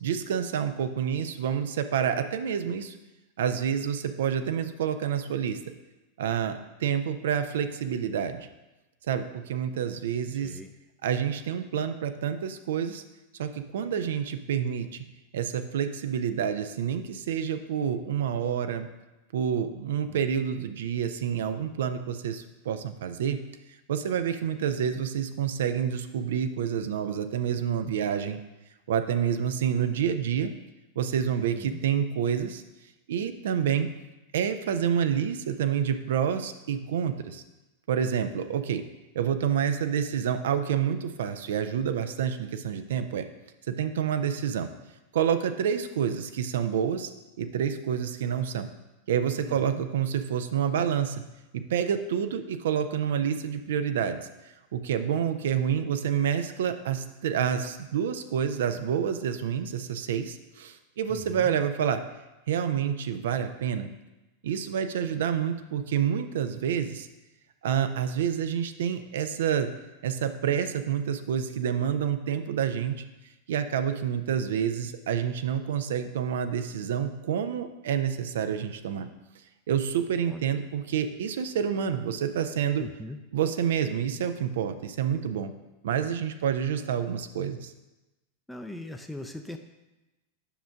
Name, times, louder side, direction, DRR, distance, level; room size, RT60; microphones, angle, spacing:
voice 1, 0.0-3.0 3.4-5.6 6.2-8.5 9.1-10.6 11.0-13.0 13.4-15.1 15.3-18.9 19.3-23.4 23.9-28.4 28.9-30.5 31.0-32.6 33.1-33.9 34.3-37.4 37.9-38.8 39.1-43.3 43.7-44.7 45.1-47.1 47.4-48.7 49.1-51.2 51.5-54.3 54.7-62.0 62.5-63.9 64.4-67.1 67.6-69.7 70.0-73.0 73.5-79.1 79.7-82.8 83.3-85.5 85.8-87.7, right 8 dB, 60° right, 9 dB, 0.4 m, -28 dB
voice 2, 10.3-10.7 20.1-20.2 31.3-31.8 49.4-49.8 61.1-61.5 80.3-80.5 82.8-83.2 88.5-89.6, left 1 dB, 5° left, 4 dB, 0.5 m, -40 dB
9.9 x 6.1 x 2.4 m, 1.0 s
figure-of-eight pair, 90°, 0 cm